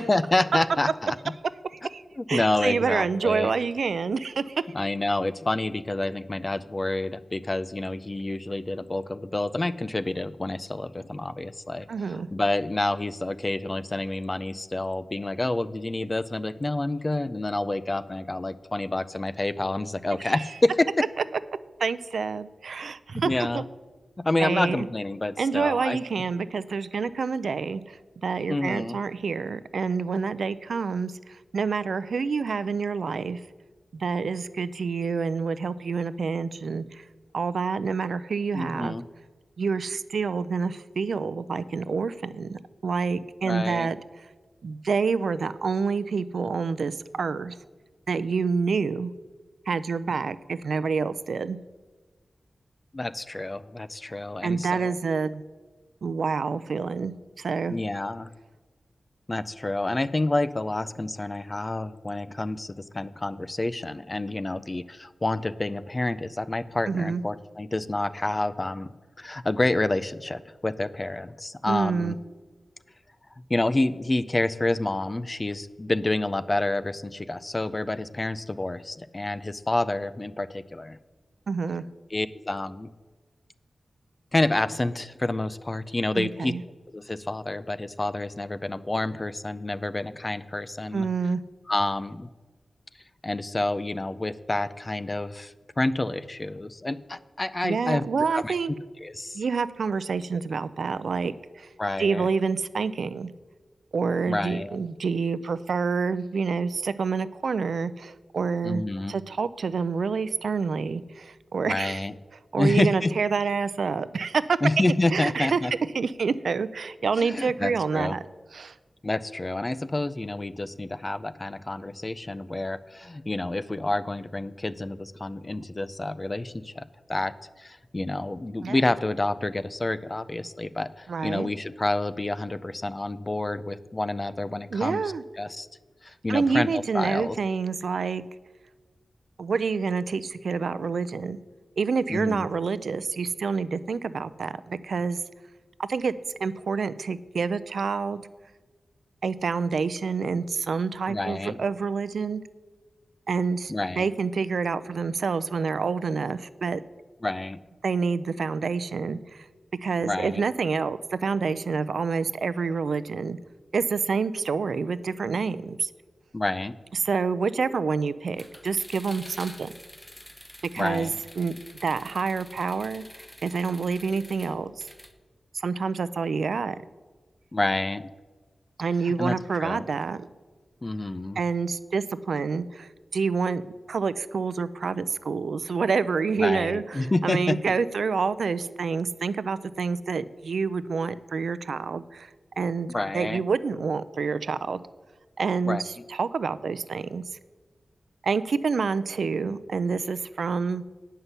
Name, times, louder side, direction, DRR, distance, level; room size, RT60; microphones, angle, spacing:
voice 1, 0.0-1.3 2.2-3.5 4.7-11.9 12.3-21.0 23.1-23.6 24.2-26.0 28.5-29.0 38.5-39.0 43.4-43.9 52.9-54.9 57.7-58.3 59.3-72.2 73.5-81.0 82.1-82.9 84.3-86.5 86.9-91.1 91.7-92.3 93.2-98.0 98.3-98.5 99.0-99.4 101.8-102.3 104.3-104.8 108.6-109.2 111.6-112.1 112.6-113.1 114.6-115.7 117.2-118.2 119.0-127.3 127.6-135.7 136.0-137.4 142.1-142.5 151.1-151.6 153.7-154.1 157.2-157.6 160.0-160.4 166.3-166.7 170.8-171.2 177.5-178.1 179.0-179.3 179.6-179.8 180.8-181.4 186.4-187.6 192.9-193.4 195.6-195.8, left 2 dB, 25° left, 14 dB, 0.4 m, -28 dB
voice 2, 1.7-2.0 2.3-4.6 11.9-12.3 20.2-20.3 21.8-23.6 24.4-24.9 25.4-28.0 28.2-33.4 33.9-37.0 37.3-39.0 39.6-44.0 44.6-47.6 48.1-49.1 49.7-51.6 54.4-55.4 56.0-57.8 66.9-67.2 71.7-72.2 81.5-81.8 86.1-86.6 90.9-91.4 97.6-98.7 99.3-101.7 102.0-103.3 103.9-108.8 109.1-112.0 112.5-114.6 115.1-115.6 115.9-118.2 118.5-118.7 128.6-128.8 131.1-131.5 134.7-135.2 136.3-138.2 139.4-141.4 141.8-145.2 145.8-146.1 146.4-148.3 149.2-152.4 153.3-156.8 157.8-159.5 159.8-163.4 163.7-165.9 167.0-169.7 170.7-171.1 171.4-171.6 171.8-173.0 173.4-174.9 175.5-176.7 178.8-180.2 181.4-183.6 183.9-192.3 192.6-192.9 193.1-194.8 195.4-197.2 198.2-200.8, right 5 dB, 85° right, 15 dB, 0.4 m, -27 dB
sound 1, 168.4-175.1, equal, 10° left, 0.8 m, -47 dB
9.7 x 5.6 x 8.0 m, 1.3 s
wide cardioid pair, 120°, 0 cm